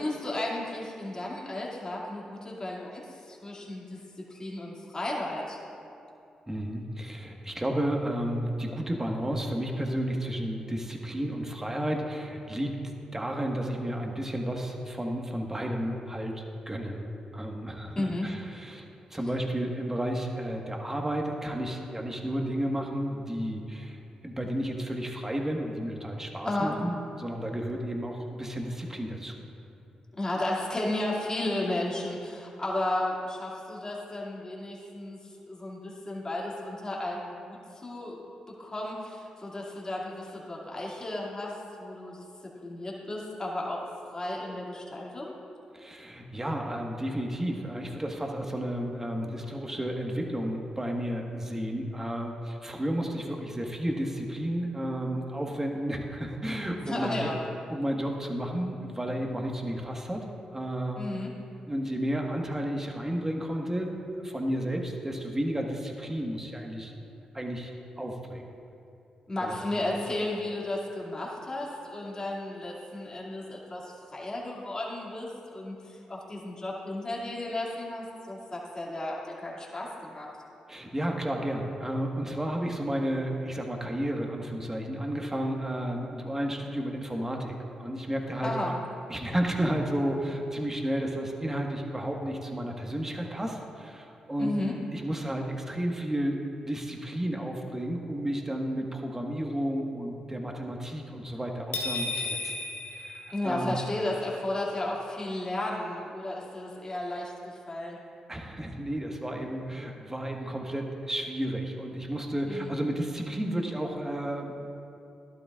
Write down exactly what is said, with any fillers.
Findest du eigentlich in deinem Alltag eine gute Balance zwischen Disziplin und Freiheit? Mhm. Ich glaube, ähm, die gute Balance für mich persönlich zwischen Disziplin und Freiheit liegt darin, dass ich mir ein bisschen was von, von beidem halt gönne. Ähm, Mhm. Zum Beispiel im Bereich äh, der Arbeit kann ich ja nicht nur Dinge machen, die, bei denen ich jetzt völlig frei bin und die mir total Spaß machen, Ah. sondern da gehört eben auch ein bisschen Disziplin dazu. Ja, das kennen ja viele Menschen. Aber schaffst du das denn wenigstens so ein bisschen beides unter einen Hut zu bekommen, sodass du da gewisse Bereiche hast, wo du diszipliniert bist, aber auch frei in der Gestaltung? Ja, ähm, definitiv. Äh, Ich würde das fast als so eine ähm, historische Entwicklung bei mir sehen. Äh, früher musste ich wirklich sehr viel Disziplin ähm, aufwenden, um, Ah ja. äh, um meinen Job zu machen, weil er eben auch nicht zu mir gepasst hat. Mhm. Äh, und je mehr Anteile ich reinbringen konnte von mir selbst, desto weniger Disziplin muss ich eigentlich, eigentlich aufbringen. Magst du mir erzählen, wie du das gemacht hast und dann letzten Endes etwas freier geworden bist und auch diesen Job hinter dir gelassen hast? Du sagst ja, der hat dir keinen Spaß gemacht. Ja, klar, gern. Äh, Und zwar habe ich so meine, ich sag mal, Karriere in Anführungszeichen angefangen, äh, im dualen Studium in Informatik. Und ich merkte halt, Ah, ich merkte halt so ziemlich schnell, dass das inhaltlich überhaupt nicht zu meiner Persönlichkeit passt. Und ich mhm. musste halt extrem viel Disziplin aufbringen, um mich dann mit Programmierung und der Mathematik und so weiter auseinanderzusetzen. Ja, Ähm, verstehe, das erfordert ja auch viel Lernen. Oder ist dir das eher leicht gefallen? Nee, das war eben, war eben komplett schwierig. Und ich musste, also Mhm. mit Disziplin würde ich auch äh,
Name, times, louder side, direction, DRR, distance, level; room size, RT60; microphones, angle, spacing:
voice 1, 0.0-4.0 4.3-5.6 18.0-18.3 26.4-26.7 30.2-37.6 37.8-38.2 38.6-42.2 42.6-43.8 44.1-45.3 56.8-57.4 61.0-61.3 69.3-80.3 88.4-88.8 94.4-94.7 103.3-108.0 112.5-112.7, left 1 dB, 30° left, -4 dB, 2.3 m, -33 dB
voice 2, 6.5-12.8 13.1-17.0 17.3-29.3 45.7-57.3 57.7-60.2 60.5-61.0 61.7-66.9 67.3-67.7 68.0-68.4 69.4-69.5 80.7-88.5 89.1-94.5 94.9-102.5 102.9-103.7 108.3-114.6, right 1 dB, 20° right, 1 dB, 1.4 m, -32 dB
sound 1, 101.7-103.9, left 3 dB, 65° left, 0.9 m, -34 dB
12.5 x 11.5 x 2.4 m, 2.7 s
supercardioid pair, 45°, 2 cm